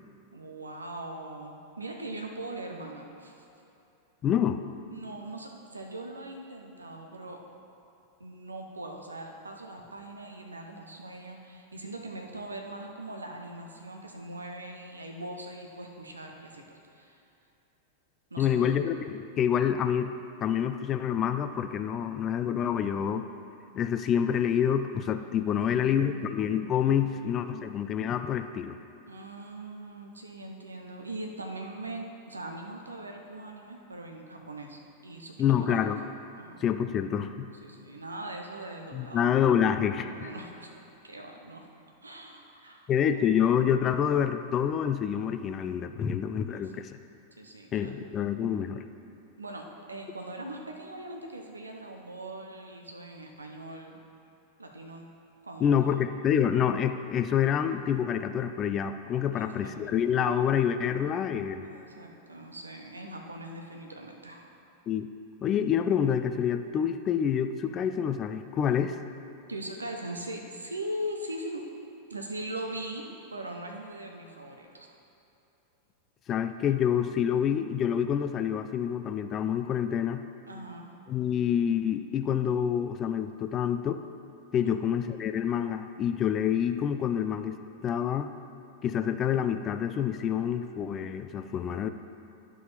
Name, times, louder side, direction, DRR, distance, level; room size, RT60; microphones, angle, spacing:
voice 1, 0.3-3.5 4.9-7.4 8.2-16.6 16.9-17.2 18.3-18.8 25.5-26.3 27.0-27.3 29.1-35.3 35.7-35.8 36.4-36.6 37.6-39.3 40.0-40.7 41.0-41.6 42.0-43.4 46.5-46.7 47.4-47.9 49.4-54.0 54.6-55.0 55.4-56.0 59.4-60.0 61.6-64.5 69.5-71.6 72.1-75.0 80.5-80.9 84.6-85.0, right 1 dB, 80° right, 2 dB, 0.8 m, -41 dB
voice 2, 4.2-4.6 18.4-20.1 20.4-23.3 23.8-28.8 35.4-36.0 36.6-37.5 38.9-40.3 42.9-46.9 47.7-48.8 55.6-61.6 64.9-65.1 65.4-69.0 76.3-80.2 81.1-84.0 84.5-88.3 88.8-91.9, left 8 dB, 30° left, 9 dB, 0.4 m, -27 dB
12.0 x 4.9 x 3.4 m, 2.9 s
figure-of-eight pair, 90°, 0 cm